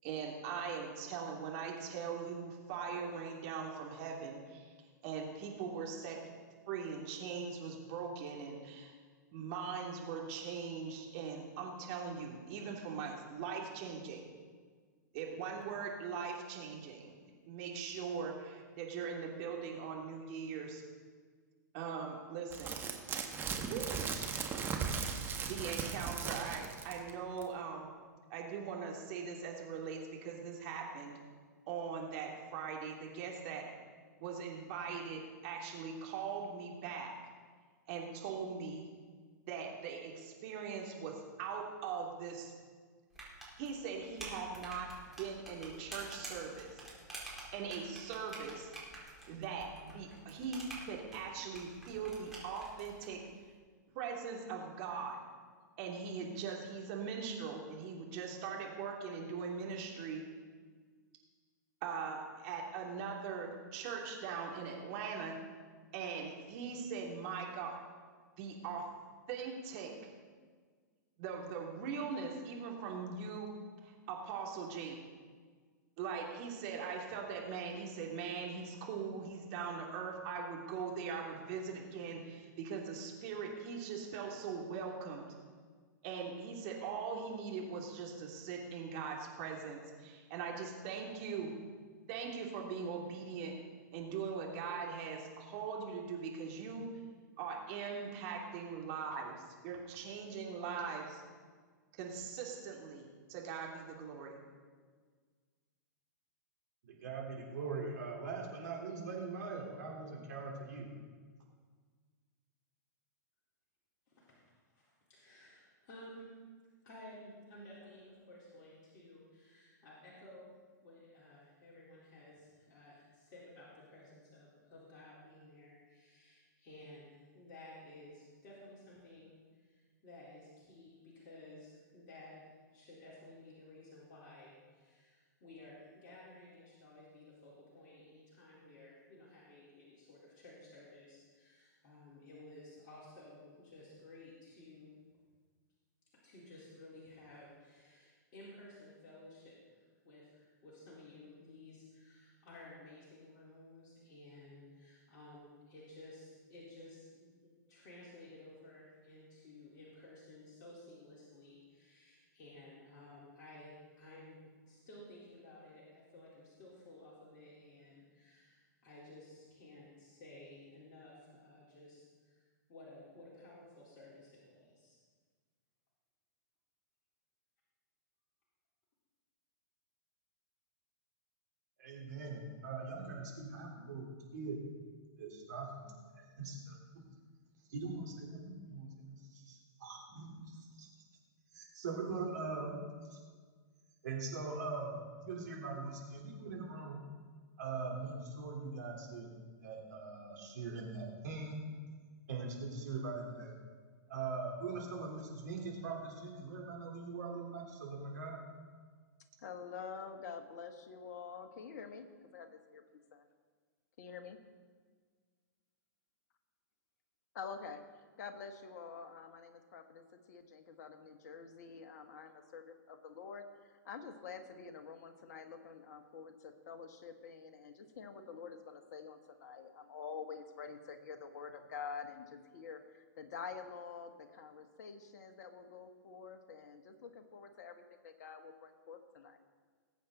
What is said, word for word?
And I am telling, when I tell you, fire rained down from heaven and people were set free and chains was broken and minds were changed. And I'm telling you, even for my life changing, if one word, life changing, make sure that you're in the building on New Year's. Um, listen, the encounter, I, I know, um, I do want to say this as it relates because this happened on that Friday. The guest that was invited actually called me back and told me that the experience was out of this. He said he had not been in a church service, in a service that he, he could actually feel the authentic presence of God. And he had just, he's a minstrel, and he just started working and doing ministry uh, at another church down in Atlanta. And he said, my God, the authentic, the, the realness, even from you, Apostle J. Like he said, I felt that, man. He said, man, he's cool. He's down to earth. I would go there. I would visit again because the spirit, he just felt so welcomed. And he said all he needed was just to sit in God's presence. And I just thank you. Thank you for being obedient and doing what God has called you to do, because you are impacting lives. You're changing lives consistently. To God be the glory. To God be the glory. Uh, last but not least, Lady Maya, how was this encounter for you? Um, I, I'm definitely, of course, going to uh, echo what uh, everyone has uh, said about the presence of, of God being there. And that is definitely something that is key, because that should definitely be the reason why we are gathering. It should always be the focal point anytime we are, you know, having any sort of church service. Um, it was also just great to to just really have in-person fellowship with with some of you. These are amazing rooms, and um, it just it just translated over into in-person so seamlessly. And um, I I'm still thinking about it. I feel like I'm still full off of it, and I just can't say enough uh, just what a what a powerful service it was. Amen. Uh, y'all kind of see how a little kid is stopping and stuff. You don't want to say that? You don't want to say that? So we're going to, um, and so uh, it's good to see everybody once again. People in the room, uh, me and Joy, you guys here that uh, shared in that pain, and it's good to see everybody today. Uh, we're going to start with Missus Jenkins, Prophetess Jenkins. Everybody know who you are, little like so, oh my God. Hello, God bless you all. Can you hear me? Because I have this earpiece in. Can you hear me? Oh, okay. God bless you all. Um, my name is Prophetess Satia Jenkins out of New Jersey. Um, I'm a servant of the Lord. I'm just glad to be in the room on tonight, looking uh, forward to fellowshipping and just hearing what the Lord is going to say on tonight. I'm always ready to hear the word of God and just hear the dialogue, the conversations that will go forth, and just looking forward to everything that God will bring forth tonight.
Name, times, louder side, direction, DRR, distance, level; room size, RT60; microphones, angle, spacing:
voice 1, 0.0-4.7 5.0-6.3 6.7-8.9 9.3-14.2 15.1-17.2 17.5-20.8 21.7-22.8 23.7-24.0 25.4-27.9 28.3-31.2 31.7-33.7 34.2-37.1 37.9-38.9 39.5-42.5 43.6-46.8 47.5-48.7 49.3-53.2 53.9-55.2 55.8-60.2 61.8-65.4 65.9-67.8 68.4-68.9 69.3-69.9 71.2-73.5 73.8-75.0 76.0-85.3 86.0-91.5 92.1-93.6 93.9-96.9 97.4-101.2 101.9-104.4, right 6 dB, 45° right, 0 dB, 3.0 m, -41 dB
sound 1, 22.5-27.1 27.4-27.5, right 6 dB, 20° right, 1.6 m, -38 dB
sound 2, 43.1-53.1, right 2 dB, 5° right, 4.3 m, -49 dB
voice 2, 106.8-110.9 181.8-184.6 185.2-186.8 187.7-190.9 191.5-192.7 193.1-193.2 194.0-197.0 197.6-199.3 199.6-201.6 202.3-203.5 204.1-208.4, right 4 dB, 65° right, -1 dB, 3.8 m, -42 dB
voice 3, 114.7-116.3 116.8-120.5 120.8-129.3 129.6-132.4 132.7-144.9 146.2-172.4 172.7-175.0, left 1 dB, 45° left, -7 dB, 4.1 m, -55 dB
voice 4, 209.4-212.1 212.3-212.8 213.1-213.2 214.0-214.4 217.3-239.4, left 6 dB, 60° left, 7 dB, 1.5 m, -48 dB
20.0 x 8.4 x 4.1 m, 1.6 s
hypercardioid pair, 110°, 10 cm